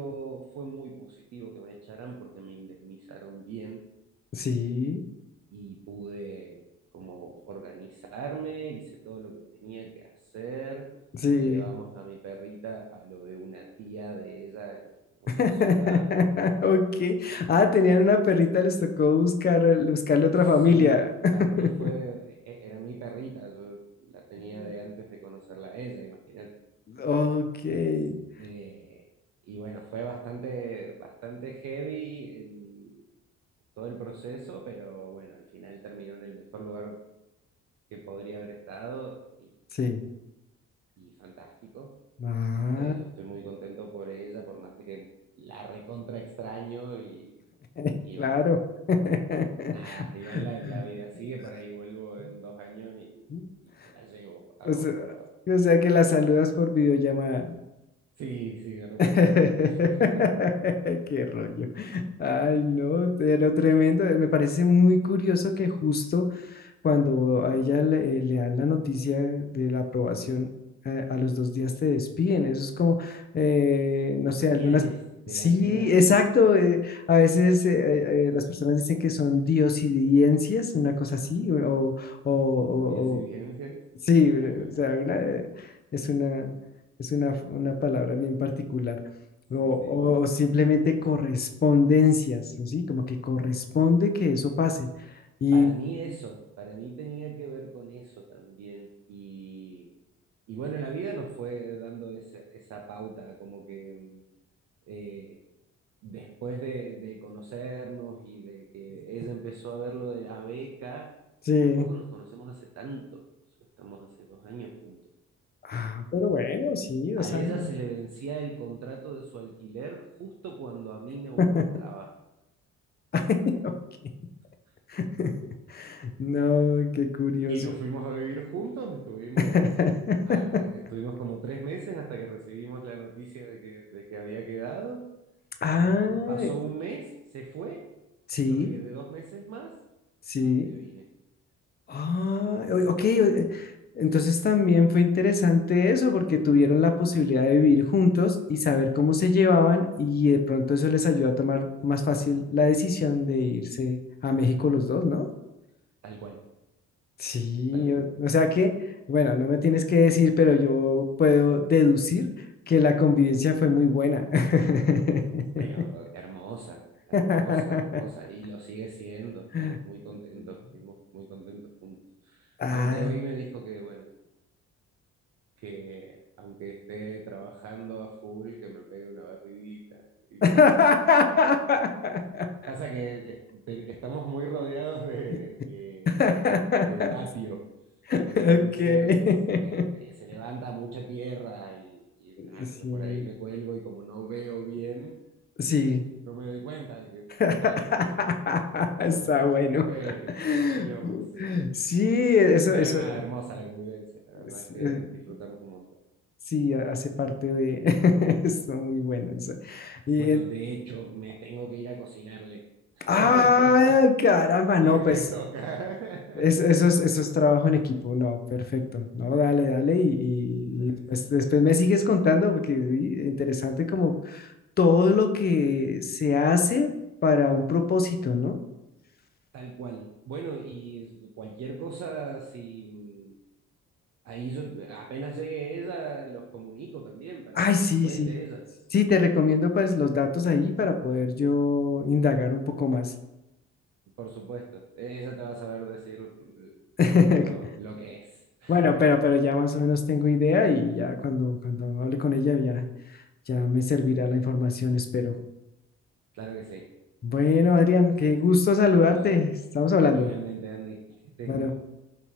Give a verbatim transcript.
Fue muy positivo que me echaran porque me indemnizaron bien Sí, y pude como organizarme, hice todo lo que tenía que hacer. sí. Llevamos a mi perrita a lo de una tía de ella por la ciudad. Ok. Ah, tenían una perrita, les tocó buscar, buscarle otra familia. Sí, para mí fue, e- era mi perrita, yo la tenía de antes de conocerla a ella, imagínate. Ok. Eh, y bueno, fue bastante, bastante heavy el- todo el proceso, pero bueno, al final terminó en el mejor lugar que podría haber estado Sí. y, y fantástico. Ah. Entonces estoy muy contento por ella, por más de que la recontra extraño y, y bueno, Claro. nada, igual la, la vida sigue, por ahí vuelvo en dos años y, y me la llevo a O sea, algún lado. o sea que la saludas por videollamada. Sí, sí, de repente sí. Qué rollo. Ay, no, pero tremendo. Me parece muy curioso que justo cuando a ella le, le dan la noticia de la aprobación, eh, a los dos días te despiden. Eso es como, eh, no sé, algunas... Señales de la Sí, vida. exacto. Eh, a veces eh, eh, las personas dicen que son diosidencias, una cosa así, o, o, o- o- Coincidencias. sí, o sea, una- es una, es una, una palabra bien particular. Sí, sí. O, o simplemente correspondencias, ¿sí? Como que corresponde que eso pase. Para Y mí eso, para mí tenía que ver con eso también. Y, y bueno, la vida nos fue dando esa, esa pauta, como que eh, después de, de conocernos y de que ella empezó a ver lo de la beca, tampoco sí. nos conocemos hace tanto, o sea, estamos hace dos años juntos. Ah, pero bueno, sí, o A sea, ella se le vencía el contrato de su alquiler justo cuando a mí me buscó trabajo. ok. No, qué Y curioso. nos fuimos a vivir juntos, estuvimos, a- estuvimos como tres meses hasta que recibimos la noticia de que, de que había quedado. Ah, Pasó un mes, se fue, yo me sí, quedé dos meses más y me sí. vine. Ah, o- ok. eh, Entonces también fue interesante eso porque tuvieron la posibilidad de vivir juntos y saber cómo se llevaban y de pronto eso les ayudó a tomar más fácil la decisión de irse a México los dos, ¿no? Tal cual, tal Sí, cual. o, o sea que, bueno, no me tienes que decir, pero yo puedo deducir que la convivencia fue muy buena. Pero hermosa, hermosa, hermosa. Y lo sigue siendo, estamos muy contentos, vivimos muy contentos juntos. Aparte hoy Ah, me dijo que, bueno, que aunque esté trabajando a full, que me pegue una barridita. ¿Viste? Pasa que eh, te- estamos muy rodeados de, eh, de patio. Ok. Entonces eh, eh, se levanta mucha tierra y, y nada, yo por ahí me Sí, cuelgo y como no veo bien, sí. no me doy cuenta que se levanta. Está bueno. Después vemos. Sí, eso, Pero eso. nada, hermosa la convivencia, la verdad es es- que eh, disfrutamos un montón. Sí, hace parte de... Está muy bueno eso. Y, Bueno, eh, de hecho, me tengo que ir a cocinarle. ah, caramba, no, Me pues toca. es- eso es, eso es trabajo en equipo, no, perfecto, no, dale, dale y, y, pues después me sigues contando porque uy, interesante como todo lo que se hace para un propósito, ¿no? Tal cual. Bueno, y cualquier cosa, si ahí yo apenas llegue ella, los comunico también para Ay, que me sí, cuente sí, ella. sí, te recomiendo pues los datos ahí para poder yo indagar un poco más. Por supuesto. Ella te va a saber decir lo, lo que es. Bueno, pero, pero ya más o menos tengo idea y ya cuando, cuando hable con ella ya, ya me servirá la información, espero. Claro que sí. Bueno, Adrián, qué gusto saludarte. Estamos hablando. Igualmente, Andy, que estés Bueno. bien.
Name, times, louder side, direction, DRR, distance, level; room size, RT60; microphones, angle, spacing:
voice 1, 0.0-3.8 5.5-6.6 6.9-10.9 11.3-16.1 20.7-21.0 21.3-26.5 28.4-29.1 29.4-33.0 33.8-37.0 37.9-39.5 41.0-41.9 42.8-45.1 45.4-47.4 48.0-48.4 49.7-53.3 53.6-55.3 58.2-59.2 59.8-60.4 62.3-62.5 74.4-75.0 75.3-76.0 82.9-83.8 89.6-90.0 95.5-99.9 100.5-104.2 104.9-105.4 106.0-111.1 111.6-113.3 113.8-115.0 117.2-122.1 126.3-126.5 127.5-129.7 130.3-135.1 136.3-137.9 138.4-139.8 140.3-141.1 156.0-156.4 157.7-158.0 165.6-174.1 175.6-180.5 182.7-186.2 186.8-187.7 188.3-189.3 189.6-195.1 195.9-197.3 197.6-197.9 199.0-201.4 202.7-206.0 210.2-212.6 213.0-214.0 214.8-216.5 220.8-221.3 229.5-233.3 234.2-237.8 238.0-238.6 244.2-246.7 247.4-249.2 256.3-256.9 258.2-258.4 258.8-259.2 260.1-261.7, right 5 dB, 60° right, 2 dB, 0.5 m, -39 dB
voice 2, 4.3-5.0 11.2-11.7 15.3-21.9 26.9-28.2 39.7-40.0 42.2-43.0 47.8-48.6 48.9-50.0 50.3-50.8 53.3-53.5 54.6-55.1 55.5-57.6 59.0-66.3 66.5-70.5 70.8-74.8 75.3-83.2 84.1-86.5 87.0-89.0 89.5-94.9 95.4-95.7 111.5-111.9 115.6-117.7 121.4-121.6 123.1-123.7 124.9-125.3 125.7-127.7 129.4-130.6 135.6-136.5 138.3-138.7 140.3-140.7 141.9-143.7 144.0-155.3 157.2-158.7 159.1-162.3 162.7-165.6 167.1-168.0 169.5-169.8 172.6-173.1 180.4-182.5 186.1-187.1 188.1-189.8 192.4-193.2 195.6-196.0 197.4-199.8 200.4-203.2 204.4-205.0 206.5-210.4 213.1-215.2 216.4-224.5 224.8-226.9 227.2-228.6 237.6-238.3 238.9-243.1 247.0-247.6 248.7-252.8 253.5-255.4 257.2-260.3 261.5-261.7, left 4 dB, 35° left, 7 dB, 0.5 m, -23 dB
5.3 x 2.8 x 3.0 m, 0.92 s
cardioid pair, 90°, 30 cm